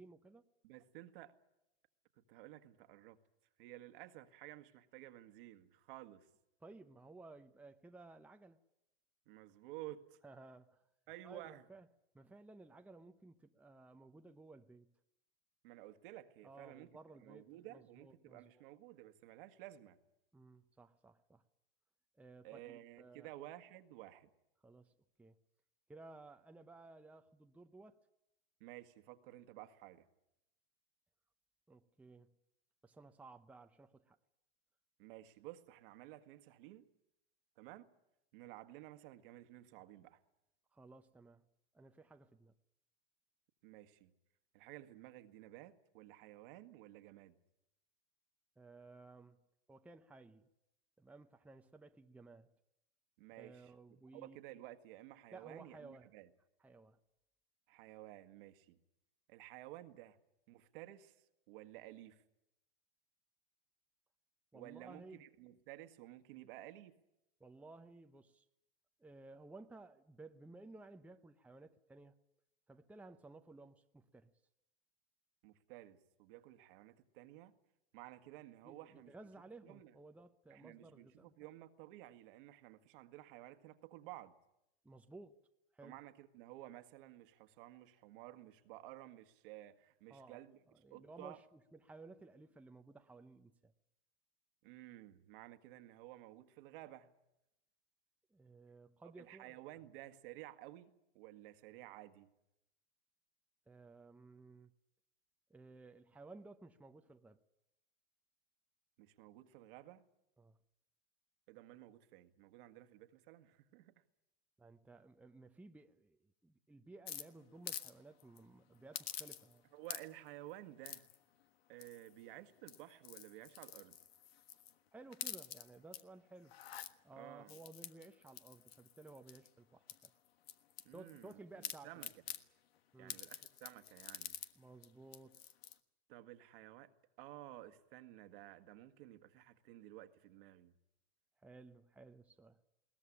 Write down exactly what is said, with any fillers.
وكده. بس انت كنت هقولك انت قربت، هي للأسف حاجة مش محتاجة بنزين خالص. طيب ما هو يبقى كده العجلة. مظبوط. ايوه ايوه فعلا، ما فعلا العجلة ممكن تبقى موجودة جوه البيت. ما انا قلت لك هي اه، فعلا ممكن وبره تبقى البيت. موجودة وممكن مظبوط تبقى مش مظبوط. موجودة، بس ملهاش لازمة. امم صح صح صح. آه طيب آه كده آه واحد واحد. خلاص اوكي. كده انا بقى اخد الدور دوت. ماشي، فكر انت بقى في حاجة. اوكي، بس انا صعب بقى علشان اخد حقي. ماشي، بص احنا عملنا اتنين سهلين، تمام، نلعب لنا مثلا كمان اتنين صعبين بقى. خلاص تمام، انا في حاجة في دماغي. ماشي. الحاجة اللي في دماغك دي نبات ولا حيوان ولا جماد؟ آم، هو كان حي، تمام، فاحنا هنستبعد الجماد. آه ماشي، و يبقى هو كده دلوقتي يا اما لا هو حيوان يا اما حيوان. نبات. حيوان. حيوان، ماشي. الحيوان ده مفترس ولا أليف؟ ولا ممكن والله يبقى مفترس وممكن يبقى أليف؟ والله بص، آه هو انت ب- بما انه يعني بياكل الحيوانات التانية، فبالتالي هنصنفه اللي هو مس- مفترس. مفترس وبياكل الحيوانات التانية، معنى كده ان هو بي- احنا مش بيتغذى بنشوفه في عليهم، يومنا. هو ده احنا مش مصدر الغذاء بنشوفه في بتاعه. يومنا الطبيعي، لان احنا مفيش عندنا حيوانات هنا بتاكل بعض. مظبوط، حلو. فمعنى كده ان هو مثلا مش حصان، مش حمار، مش بقرة، مش مش اه، كلب، مش اللي هو مش قطة. مش من الحيوانات الأليفة اللي موجودة حوالين الإنسان. امم معنى كده ان هو موجود في الغابة. آه قد طب يكون. الحيوان ده سريع قوي ولا سريع عادي؟ آم، آه الحيوان دوت مش موجود في الغابة. مش موجود في الغابة؟ اه، ايه ده، امال موجود فين؟ موجود عندنا في البيت مثلا؟ ما انت م- ما في بي... البيئة اللي هي بتضم الحيوانات من بيئات مختلفة. هو الحيوان ده آه بيعيش في البحر ولا بيعيش على الأرض؟ حلو كده، يعني ده سؤال حلو. آه اه. هو ما بيعيش على الأرض، فبالتالي هو بيعيش في البحر فعلا. دوت دوت امم البيئة بتاعته. سمكة، يعني مم. بالآخر سمكة يعني. مظبوط. طب الحيوان، اه استنى، ده ده ممكن يبقى في حاجتين دلوقتي في دماغي. حلو حلو السؤال.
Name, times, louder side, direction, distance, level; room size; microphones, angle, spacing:
voice 1, 0.0-0.4 6.6-8.6 10.2-10.8 11.2-11.9 12.1-14.9 16.4-18.7 20.3-21.4 22.2-23.3 24.6-24.9 25.2-25.4 25.9-28.0 31.7-32.3 32.8-34.2 40.7-41.4 41.7-42.5 48.6-49.4 49.7-50.5 51.0-52.5 53.4-54.4 55.3-56.1 56.6-57.0 64.5-65.2 67.4-68.4 69.0-72.1 72.7-74.3 78.6-81.3 84.8-85.4 85.7-86.0 90.1-93.7 98.3-99.6 103.7-104.7 105.5-107.4 110.4-110.6 114.6-119.6 124.9-126.5 127.0-130.1 130.9-132.0 132.9-133.2 134.6-135.5 141.4-142.6, right 3 dB, 5° right, 0.8 m, -57 dB
voice 2, 0.6-1.3 2.2-3.2 3.6-6.3 9.3-10.2 11.1-11.6 15.6-16.9 17.2-20.0 22.4-24.3 28.6-30.1 35.0-36.8 37.6-37.9 38.3-40.2 43.6-44.1 44.5-47.3 53.2-53.7 54.1-56.3 57.7-58.8 59.3-60.2 60.5-61.2 61.5-62.2 64.5-67.0 75.4-77.5 77.9-79.1 79.6-79.9 80.5-84.3 85.8-91.4 94.6-97.1 99.2-102.3 109.0-110.0 111.5-114.0 119.7-121.1 121.7-124.0 127.1-127.5 130.8-132.1 133.0-134.4 136.1-136.9 137.2-140.7, right 15 dB, 60° right, 1.8 m, -54 dB
sound 1, 117.1-117.9 118.2-118.4 118.9-119.6 119.8-120.3 120.8-121.2 121.8-122.2 122.6-124.7 125.1-126.0 126.4-126.9 127.5-129.5 129.9-131.3 131.6-132.4 133.1-134.5 134.8-134.9 135.1-135.7, left 11 dB, 80° left, 1.5 m, -47 dB
21.5 x 18.0 x 9.9 m
hypercardioid pair, 115°, 30 cm